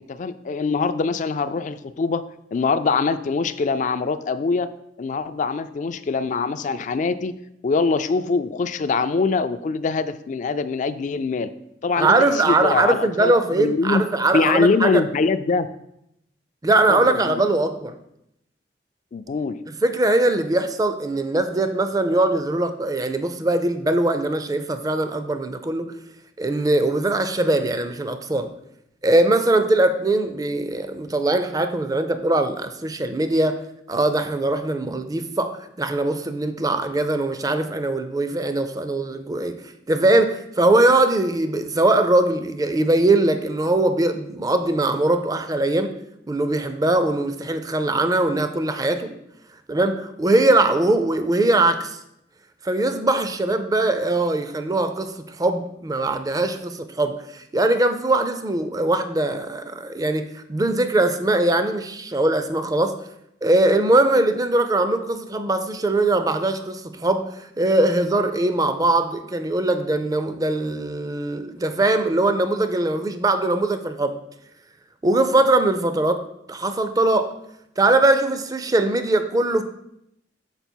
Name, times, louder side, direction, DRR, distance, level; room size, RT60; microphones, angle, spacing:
voice 1, 0.0-2.2 2.5-4.7 5.0-7.3 7.6-11.5 11.8-14.0 14.3-15.7 16.9-17.4 19.1-19.6, left 4 dB, 45° left, 12 dB, 0.4 m, -23 dB
voice 2, 12.0-15.0 16.6-17.9 19.8-26.0 26.4-28.5 29.0-33.6 33.9-45.9 46.3-49.1 49.7-52.0 52.6-62.9 63.4-74.1 75.0-76.2 76.5-77.3 77.8-79.6, right 2 dB, 20° right, 9 dB, 0.4 m, -21 dB
6.8 x 4.7 x 4.5 m, 0.79 s
head